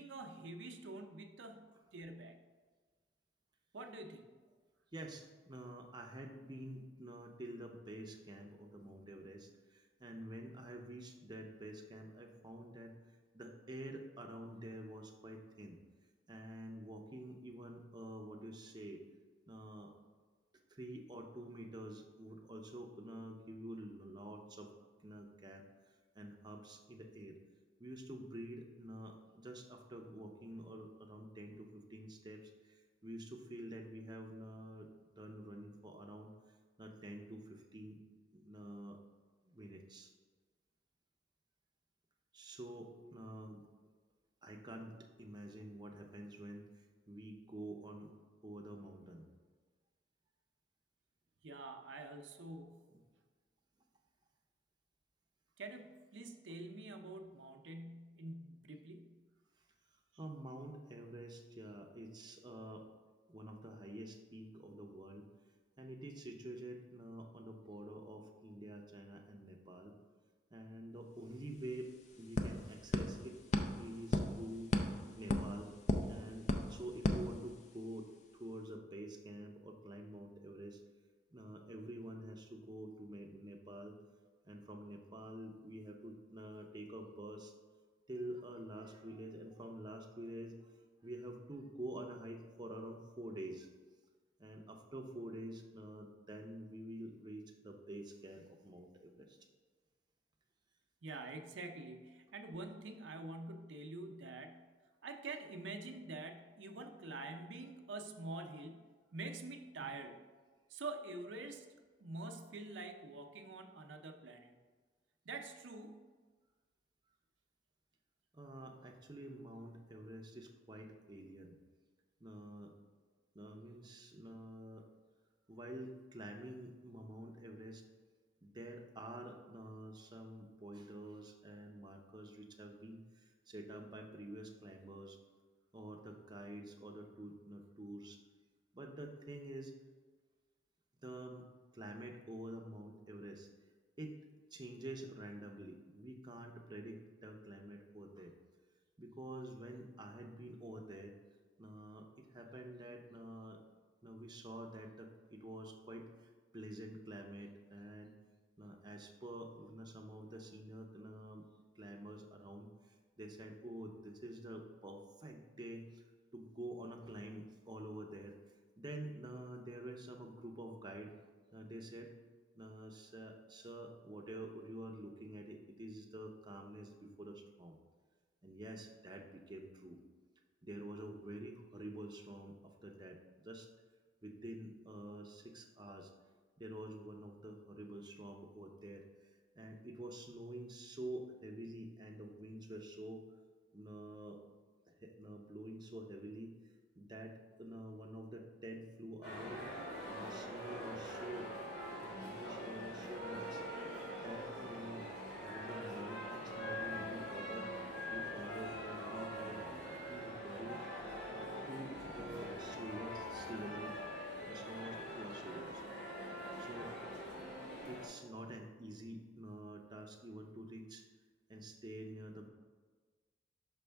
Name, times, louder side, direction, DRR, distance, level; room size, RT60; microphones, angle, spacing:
voice 1, 0.0-1.6 1.9-2.4 3.7-4.3 51.4-52.8 55.6-59.2 101.0-104.7 105.0-110.2 110.7-111.7 112.0-114.6 115.3-115.9, right 2 dB, 80° right, 5 dB, 0.6 m, -47 dB
voice 2, 4.9-12.9 13.3-15.8 16.3-19.0 19.5-19.9 20.7-24.7 25.0-27.4 27.8-36.3 36.8-38.0 38.3-39.0 39.4-40.1 42.3-43.7 44.4-48.1 48.4-49.3 52.9-53.0 59.6-59.7 60.2-62.9 63.3-65.3 65.8-69.9 70.5-71.9 72.2-73.4 73.8-74.7 75.1-75.7 76.1-80.8 81.3-84.0 84.4-87.5 88.1-93.7 94.4-99.4 109.8-109.9 118.3-121.6 122.2-122.7 123.3-124.8 125.5-127.9 128.4-135.2 135.7-138.2 138.7-139.7 141.0-141.5 141.7-143.5 144.0-144.2 144.5-148.3 149.0-151.1 151.6-153.6 154.0-158.1 158.6-161.5 161.7-166.0 166.3-168.4 168.8-171.1 171.5-172.1 172.5-177.8 178.4-180.0 180.6-183.7 184.2-186.1 186.6-193.2 193.7-194.4 194.9-196.5 197.0-199.7 200.1-201.5 202.0-203.6 203.9-205.1 205.4-207.7 208.1-209.6 210.1-210.9 211.3-214.0 214.4-215.8 216.6-217.0 217.9-221.0 221.5-222.5, right 1 dB, 25° right, 2 dB, 0.6 m, -49 dB
sound 1, 71.2-71.3 71.6-78.0, left 2 dB, 40° left, 0.4 m, -38 dB
sound 2, 199.2-218.1, equal, 65° left, 1.8 m, -44 dB
6.0 x 5.4 x 3.4 m, 1.4 s
head